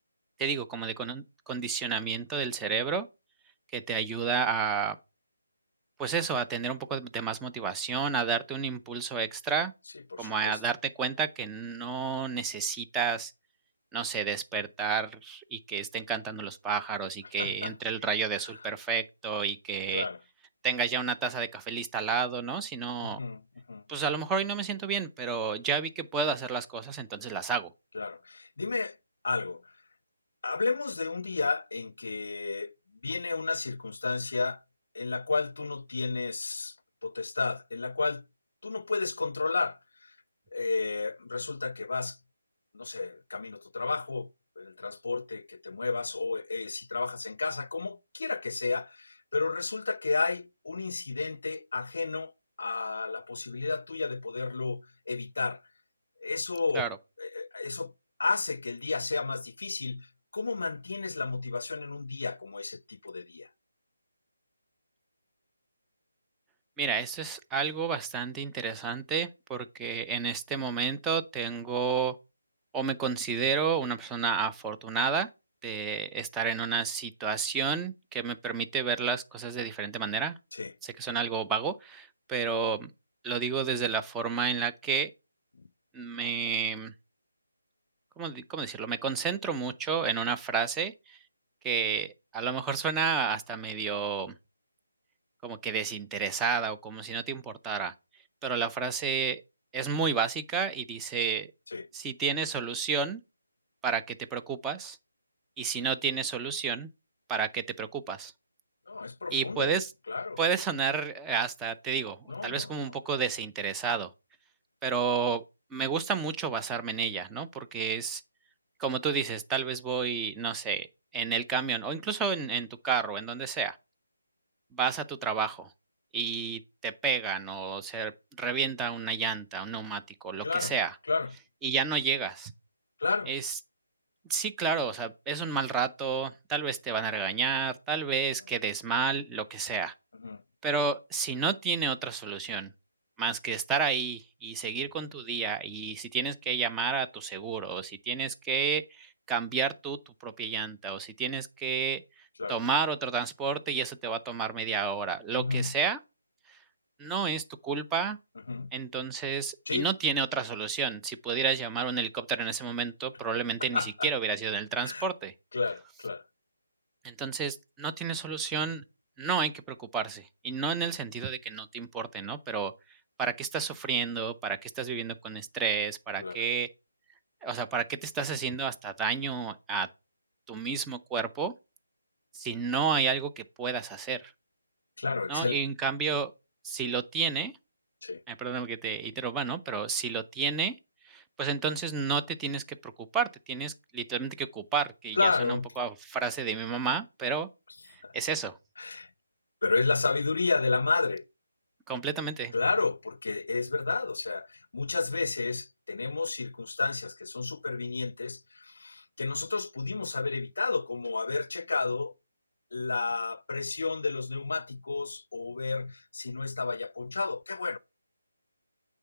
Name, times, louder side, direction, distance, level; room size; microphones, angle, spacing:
voice 1, 0.4-3.1 3.7-5.0 6.0-9.7 10.2-13.3 13.9-20.1 20.6-23.2 23.9-27.7 56.7-56.9 66.8-72.2 72.7-75.3 75.6-80.4 80.8-82.9 83.2-85.1 85.9-86.9 88.2-91.2 91.6-94.3 95.4-97.9 98.4-99.4 99.7-101.5 101.9-103.2 103.8-105.0 105.6-106.9 107.3-108.3 109.3-109.9 110.4-114.1 114.8-115.4 115.7-118.2 118.8-120.9 121.1-123.8 124.7-125.7 126.1-128.1 128.4-130.9 131.6-132.5 133.3-133.5 134.3-139.9 140.6-142.7 143.2-152.0 152.5-156.0 156.5-156.6 157.0-158.2 158.7-165.3 167.0-168.8 169.2-172.7 173.2-176.7 177.4-179.9 180.5-181.5 182.3-184.3 185.3-186.3 186.6-187.5 188.3-190.7 191.1-197.5 198.1-198.5 201.9-202.5, right 5 dB, 10° right, 0.5 m, -31 dB
voice 2, 10.1-10.6 17.4-17.7 19.9-20.2 23.0-23.4 23.7-23.8 27.9-29.0 29.2-29.7 30.4-32.7 33.0-34.6 34.9-36.8 37.0-38.2 38.6-40.2 40.5-42.2 42.7-44.3 44.6-52.3 52.6-55.6 56.2-56.9 57.2-57.9 58.2-63.5 80.5-80.7 101.7-101.9 108.9-109.8 110.1-110.4 112.3-113.0 130.4-130.7 131.1-131.3 133.0-133.3 140.2-140.4 152.4-152.6 155.4-155.7 158.5-158.7 159.7-159.9 163.7-164.1 164.8-165.1 165.5-166.2 176.2-176.4 185.0-185.6 188.0-188.2 195.2-195.7 198.0-198.1 198.8-199.1 199.6-201.2 202.5-212.1 212.7-217.8, left 4 dB, 65° left, 0.4 m, -31 dB
9.0 x 3.6 x 5.6 m
figure-of-eight pair, 165°, 0 cm